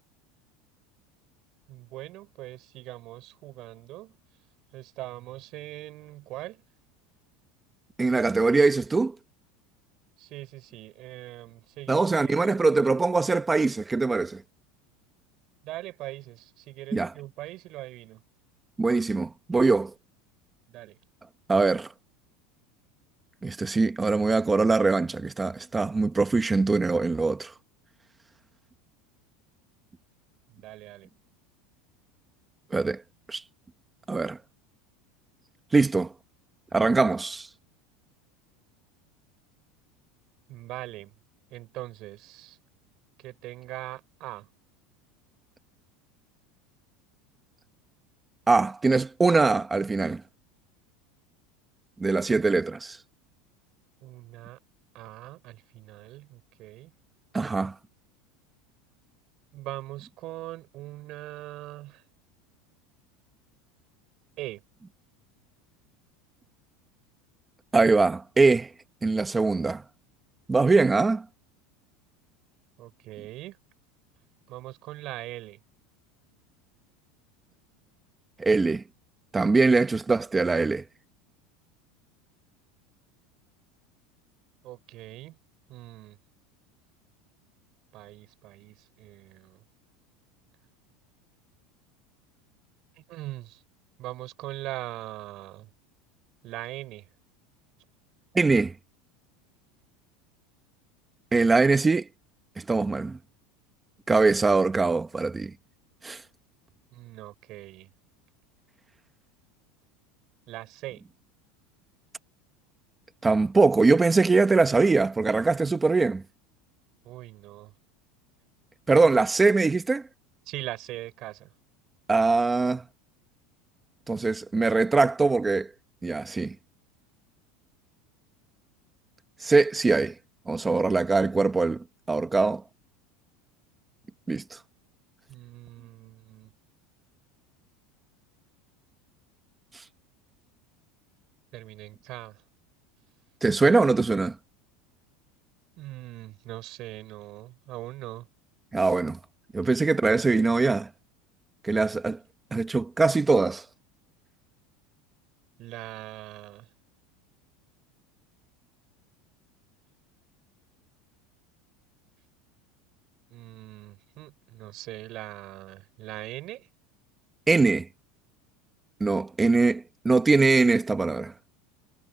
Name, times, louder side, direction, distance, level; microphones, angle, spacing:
voice 1, 1.7-4.2 4.7-6.6 10.2-12.5 15.6-18.3 20.7-21.0 30.5-31.1 40.5-41.2 41.5-42.6 43.2-44.5 54.0-54.6 54.9-56.9 59.5-62.0 64.4-64.6 72.8-73.6 74.5-75.6 84.6-85.4 85.7-86.2 87.9-89.6 93.0-93.6 94.0-95.7 96.4-97.1 106.9-107.9 110.5-111.0 117.0-117.7 119.0-119.1 120.5-121.5 135.3-136.5 141.5-142.4 145.8-148.3 152.0-152.1 155.6-156.7 163.3-166.7, right 17 dB, 45° right, 7.1 m, -41 dB
voice 2, 8.0-9.1 11.9-14.4 16.9-17.1 18.8-19.9 21.5-21.9 23.4-27.5 32.7-33.0 33.3-33.4 34.1-34.4 35.7-36.1 36.7-37.5 48.5-50.2 52.0-53.0 57.3-57.7 67.7-68.7 69.0-69.8 70.5-71.2 78.4-78.8 79.3-80.8 98.3-98.7 101.3-102.1 102.6-103.2 104.1-105.5 106.0-106.2 113.2-116.2 118.9-120.0 122.1-122.8 124.1-125.7 126.0-126.5 129.4-130.1 130.5-132.6 134.3-134.6 143.4-144.3 148.7-149.2 149.5-150.9 151.6-152.2 152.5-153.6 167.5-167.9 169.0-171.3, right 3 dB, 10° right, 1.3 m, -22 dB
supercardioid pair, 155°, 0 cm